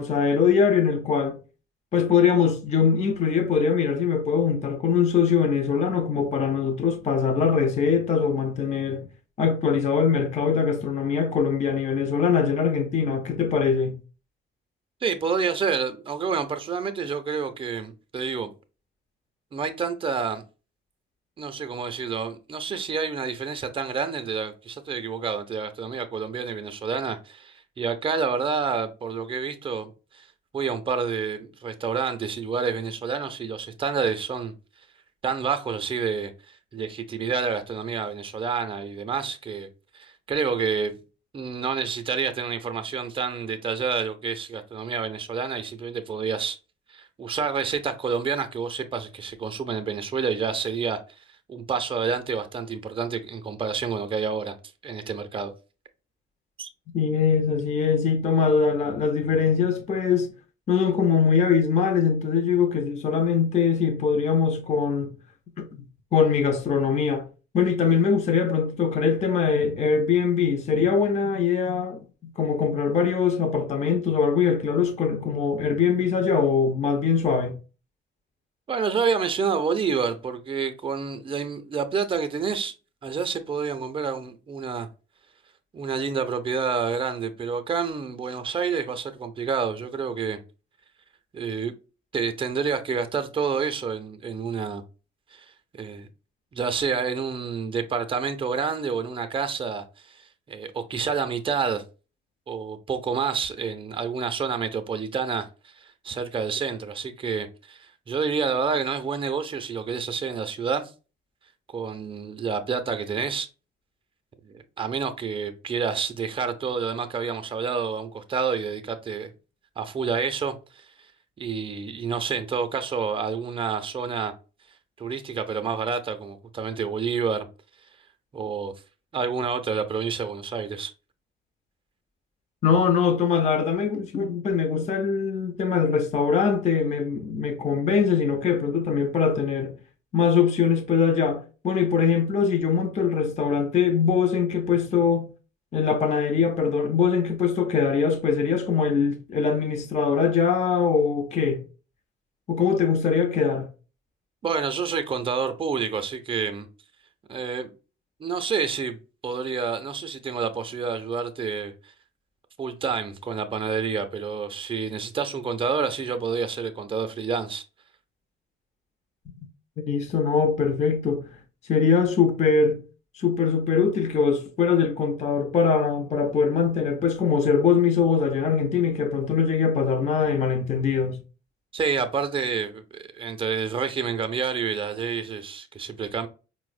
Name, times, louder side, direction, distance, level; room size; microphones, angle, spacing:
voice 1, 0.0-1.4 1.9-9.1 9.4-14.0 56.9-60.3 60.7-65.1 65.6-65.7 66.1-67.3 67.5-72.0 72.4-77.5 132.6-139.8 140.1-145.3 145.7-151.6 152.5-153.7 169.8-171.3 171.7-172.8 173.1-181.2, left 6 dB, 35° left, 0.4 m, -22 dB
voice 2, 15.0-18.5 19.5-20.4 21.4-30.3 30.5-34.5 35.2-39.7 39.9-40.9 41.3-46.6 46.9-51.0 51.5-54.6 54.8-55.5 56.6-56.7 78.7-82.7 83.0-84.9 85.7-90.4 91.3-91.7 92.1-94.8 95.3-96.1 96.5-101.8 102.5-110.9 111.7-113.5 114.4-119.3 119.8-120.9 121.4-124.3 125.0-127.5 128.3-128.7 129.1-130.9 154.4-156.7 157.3-157.7 158.2-159.0 159.2-161.9 162.6-167.6 181.7-186.3, right 6 dB, 25° right, 0.4 m, -28 dB
4.3 x 2.0 x 2.4 m
cardioid pair, 90°, 20 cm